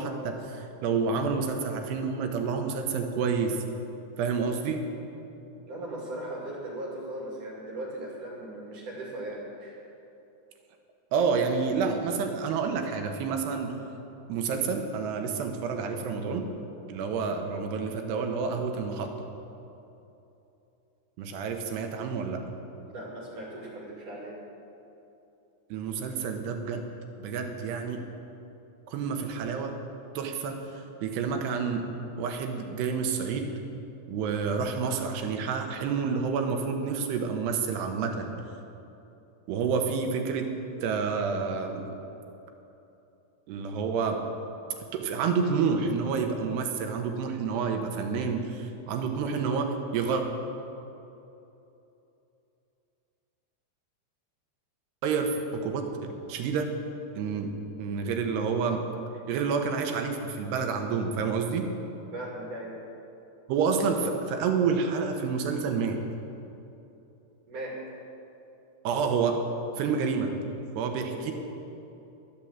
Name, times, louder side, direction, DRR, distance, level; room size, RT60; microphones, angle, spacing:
voice 1, 0.0-3.6 4.2-4.9 11.1-13.7 14.3-16.5 16.9-19.1 21.2-22.4 25.7-26.9 27.2-28.0 28.9-29.7 30.2-31.9 32.2-33.5 34.1-38.3 39.5-40.5 40.8-41.9 43.5-44.2 44.9-50.2 55.0-56.7 57.2-58.8 59.3-61.7 63.5-66.0 68.8-69.4 69.8-70.3 70.8-71.3, right 5 dB, 75° right, 4 dB, 3.0 m, -29 dB
voice 2, 5.7-9.8 22.8-24.3 62.1-62.7 67.5-67.8 71.1-71.3, right 1 dB, 50° right, -4 dB, 3.4 m, -38 dB
12.0 x 12.0 x 7.3 m, 2.9 s
omnidirectional pair, 5.2 m